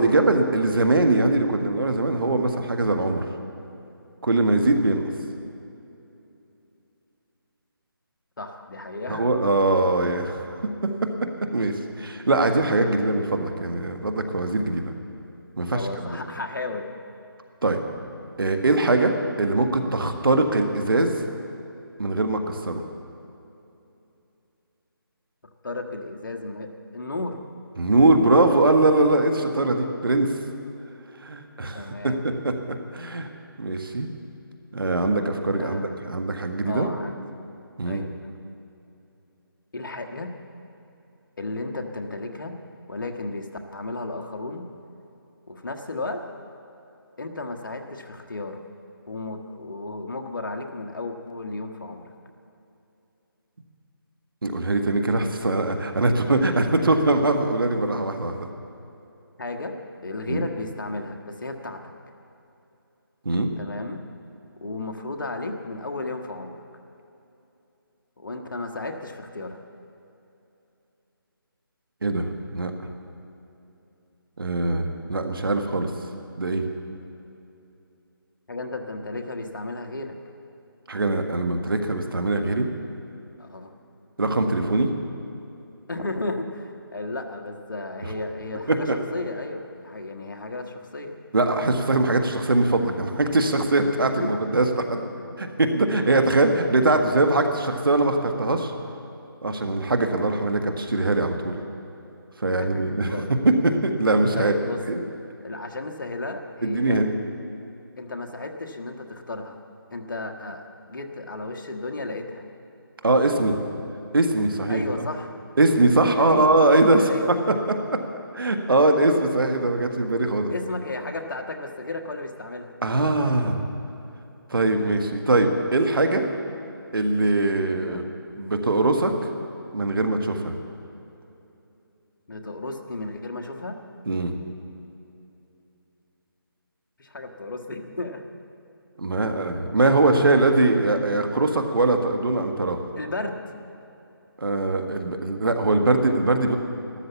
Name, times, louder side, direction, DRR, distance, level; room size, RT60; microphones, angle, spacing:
voice 1, 0.0-3.3 4.2-5.0 9.1-10.5 10.8-10.9 11.5-14.9 15.6-15.8 16.1-16.2 17.6-17.8 18.4-19.1 19.4-21.1 22.0-22.8 27.8-30.3 31.2-32.5 32.9-33.3 33.6-34.1 34.7-36.9 37.8-38.1 54.4-58.5 60.3-60.4 63.2-63.5 72.0-72.7 74.4-75.9 76.4-76.6 80.9-82.7 84.2-84.9 88.7-88.9 91.3-95.0 95.4-98.7 99.4-101.5 102.4-103.2 103.6-104.5 104.9-105.0 106.6-107.1 113.0-113.6 114.1-114.8 115.6-117.1 118.3-120.5 122.8-123.6 124.5-126.2 126.9-128.0 128.4-129.1 129.7-130.5 134.1-134.3 139.0-142.8 144.4-146.6, right 2 dB, 70° right, 6 dB, 1.6 m, -22 dB
voice 2, 8.4-9.3 12.8-13.0 15.7-17.0 25.6-27.4 31.7-32.3 35.5-36.0 36.6-37.2 37.9-38.1 39.7-40.3 41.4-42.6 42.9-44.7 45.5-46.2 47.2-48.6 49.1-52.1 59.4-59.7 60.0-61.8 63.6-64.0 64.6-66.6 68.2-69.6 78.5-80.2 83.4-83.7 85.9-91.1 94.2-94.3 95.2-95.4 96.0-96.2 102.6-103.3 104.3-104.8 105.4-107.0 108.0-109.6 109.9-112.5 114.7-115.3 116.2-116.6 117.0-117.3 120.5-122.7 127.7-128.1 132.3-133.8 137.0-138.3 142.9-143.5, left 2 dB, 60° left, 4 dB, 1.5 m, -33 dB
13.0 x 13.0 x 7.2 m, 2.8 s
figure-of-eight pair, 165°, 12 cm